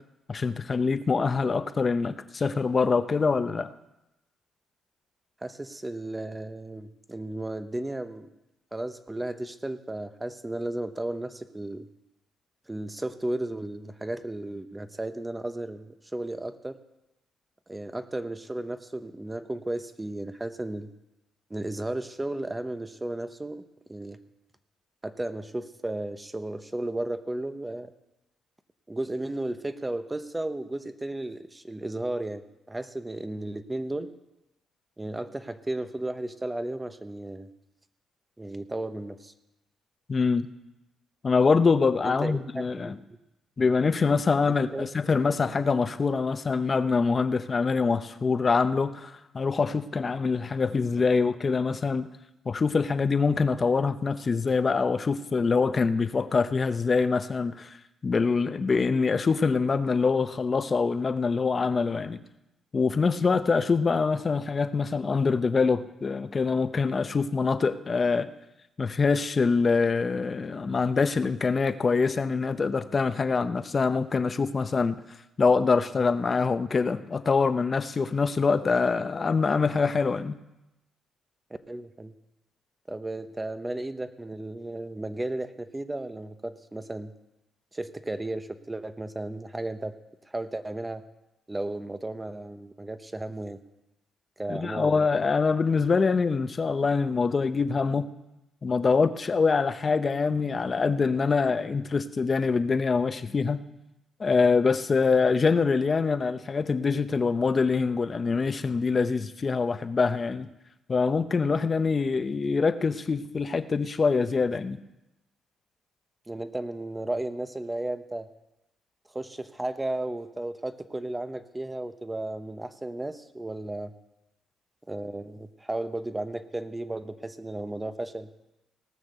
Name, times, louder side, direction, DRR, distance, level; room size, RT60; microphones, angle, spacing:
voice 1, 0.3-3.7 40.1-40.5 41.2-42.9 43.6-52.1 52.5-57.7 58.0-62.2 62.7-68.3 68.8-75.0 75.4-80.4 94.5-98.1 98.6-103.6 104.2-110.5 110.9-114.8, left 4 dB, 35° left, 12 dB, 0.7 m, -24 dB
voice 2, 5.4-8.3 8.7-11.9 12.7-16.8 17.7-20.9 21.5-23.6 23.9-24.2 25.0-27.9 28.9-34.1 35.0-37.5 38.4-39.3 42.0-42.9 44.7-45.2 81.7-82.1 82.9-87.1 87.7-89.9 90.3-91.0 91.5-93.6 94.4-95.0 116.3-118.3 119.1-123.9 124.9-128.3, right 1 dB, 15° right, 11 dB, 0.8 m, -34 dB
18.0 x 6.5 x 6.6 m, 0.94 s
cardioid pair, 90°, 0 cm